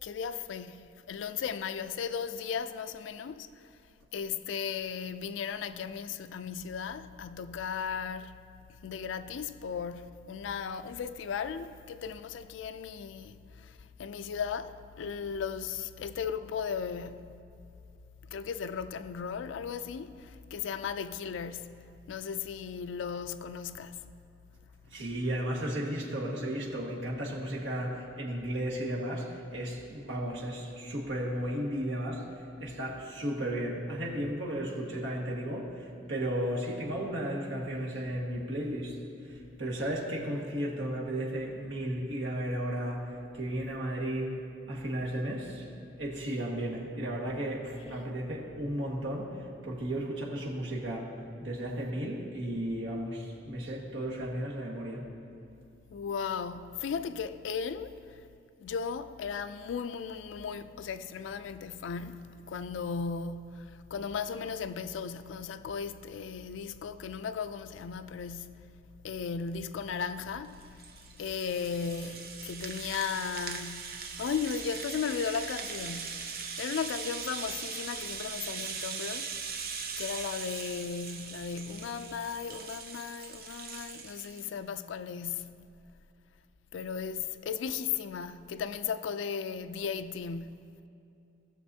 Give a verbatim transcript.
¿qué día fue? El once de mayo, hace dos días más o menos, este, vinieron aquí a mi, a mi ciudad a tocar de gratis por una, un festival que tenemos aquí en mi, en mi ciudad. Los, este grupo de, creo que es de rock and roll, algo así, que se llama The Killers. No sé si los conozcas. Sí, además los he visto, los he visto, me encanta su música en inglés y demás, es, vamos, es súper muy indie y demás, está súper bien. Hace tiempo que lo escuché, también te digo, pero sí, tengo alguna de sus canciones en mi playlist. Pero ¿sabes qué concierto me apetece mil ir a ver ahora que viene a Madrid a finales de mes? Ed Sheeran viene, y la verdad que pff, me apetece un montón, porque llevo escuchando su música desde hace mil y vamos, me sé todas las canciones de memoria. Wow, fíjate que él, yo era muy, muy, muy, muy, o sea, extremadamente fan cuando, cuando más o menos empezó, o sea, cuando sacó este disco, que no me acuerdo cómo se llama, pero es el disco naranja, eh, que tenía, ay, no, ya hasta se me olvidó la canción, era una canción famosísima que siempre me salía en Tumblr, que era la de, la de Umamai, Umamai, Umamai, no sé si sepas cuál es, pero es, es viejísima, que también sacó de The A-Team.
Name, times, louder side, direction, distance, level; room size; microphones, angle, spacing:
voice 1, 0.0-3.5 4.1-8.3 8.7-17.3 18.3-24.0 55.9-58.0 58.6-68.7 69.0-70.6 71.2-79.3 80.0-85.6 86.7-90.7, left 6 dB, 85° left, 0.4 m, -36 dB
voice 2, 24.9-32.2 32.6-39.0 39.3-44.3 44.7-45.7 46.0-51.1 51.4-55.0, right 1 dB, 75° right, 1.6 m, -34 dB
Rattle (instrument), 70.3-84.5, right 5 dB, 55° right, 0.7 m, -40 dB
17.5 x 6.8 x 2.8 m
head